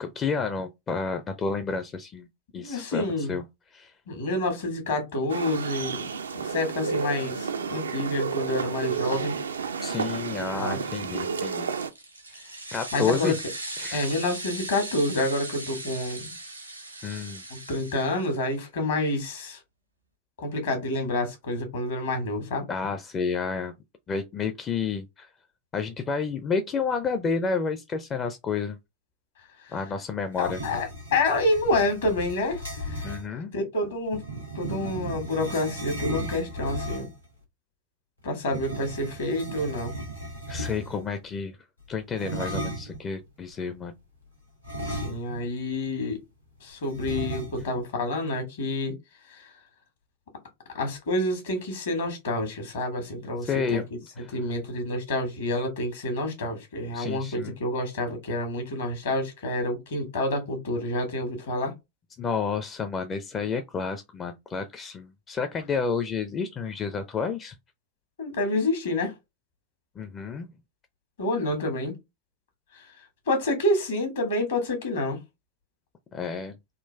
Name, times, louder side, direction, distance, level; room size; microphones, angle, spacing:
voice 1, 0.0-2.3 2.5-3.5 3.7-3.9 9.8-11.7 12.7-13.4 13.8-14.1 17.0-17.4 22.7-23.7 24.1-25.3 25.7-28.8 29.7-30.6 33.0-33.5 40.5-41.6 41.9-43.9 53.5-53.9 54.2-54.4 56.9-57.5 62.2-67.5 70.0-70.5 76.1-76.6, left 5 dB, 25° left, 0.5 m, -30 dB
voice 2, 2.5-3.3 4.1-9.4 10.6-10.8 12.9-13.3 13.9-16.4 17.5-19.6 20.4-22.6 30.4-33.1 33.5-34.2 34.5-37.1 38.2-40.0 44.9-46.2 46.6-48.9 49.3-49.4 50.7-53.8 54.3-61.7 68.2-69.1 71.2-71.9 73.3-75.2, left 2 dB, 60° left, 1.6 m, -28 dB
sound 1, 5.3-11.9, right 6 dB, 70° right, 0.3 m, -31 dB
sound 2, 11.6-18.5, right 2 dB, 85° right, 1.1 m, -39 dB
sound 3, 30.3-33.3 34.1-37.3 38.4-41.1 42.2-43.0 44.6-45.6 45.9-46.0 46.9-47.8, right 1 dB, 85° left, 1.2 m, -35 dB
3.8 x 2.4 x 3.2 m
figure-of-eight pair, 90°, 0 cm